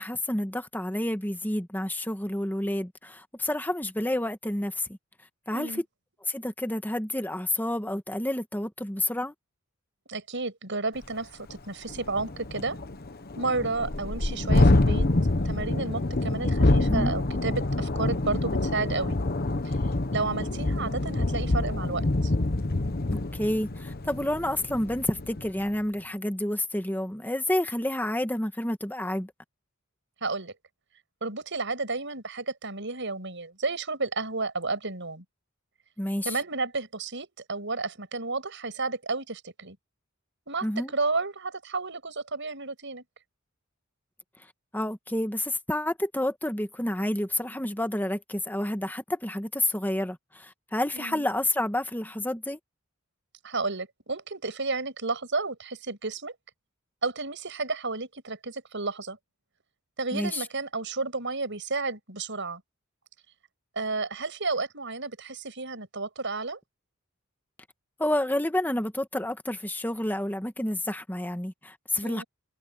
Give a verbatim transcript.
حاسة إن الضغط عليا بيزيد مع الشغل والولاد، وبصراحة مش بالاقي وقت لنفسي، فهل في إمم، طريقة بسيطة كده تهدي الأعصاب أو تقلل التوتر بسرعة؟ أكيد جرّبي تنف تتنفّسي بعمق كده مرّة أو امشي شوية في البيت، تمارين المَط كمان الخفيفة أو كتابة أفكارِك برضه بتساعد أوي، لو عملتيها عادةً هتلاقي فرق مع الوقت. اوكي، طب ولو أنا أصلا بنسى أفتكر يعني أعمل الحاجات دي وسط اليوم، إزاي أخليها عادة من غير ما تبقى عبء؟ هاقول لِك، اربطي العادة دايمًا بحاجة بتعمليها يوميًا، زي شرب القهوة أو قبل النوم، ماشي. كمان منبه بسيط أو ورقة في مكان واضح هيساعدِك أوي تفتكري، ومع مهم. التكرار هتتحول لجزء طبيعي من روتينِك. اه اوكي، بس ساعات التوتر بيكون عالي وبصراحة مش بقدر أركز أو أهدى حتى بالحاجات الصغيرة، فهل في حل إمم. أسرع بقى في اللحظات دي؟ هاقول لِك، ممكن تقفلي عينِك لحظة وتحسي بجسمِك، أو تلمسي حاجة حواليكِ تركّزِك في اللحظة. تغيير ماشي. المكان أو شرب مَيّة بيساعد بسرعة. آآ هل في أوقات معيّنة بتحسّي فيها إن التوتر أعلى؟ هو غالبًا أنا باتوتر أكتر في الشغل أو الأماكن الزحمة يعني، بس في اللحظات إمم.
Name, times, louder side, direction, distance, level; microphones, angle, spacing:
voice 1, 0.0-4.9 5.5-5.8 6.3-9.3 16.9-17.2 23.1-29.3 36.0-36.4 40.6-40.9 44.7-52.6 60.1-60.4 68.0-72.2, left 1 dB, 10° left, 1.4 m, -29 dB
voice 2, 5.5-5.8 10.1-12.8 13.4-15.1 15.4-19.2 19.6-19.8 20.1-22.3 30.2-30.5 31.2-35.2 36.2-39.8 40.5-43.0 50.9-51.2 53.4-56.3 57.0-59.2 60.0-62.6 63.8-66.6 72.0-72.2, right 3 dB, 60° right, 7.8 m, -32 dB
Thunderstorm, 11.0-11.1 11.5-11.6 11.9-25.5, left 2 dB, 50° left, 1.1 m, -26 dB
head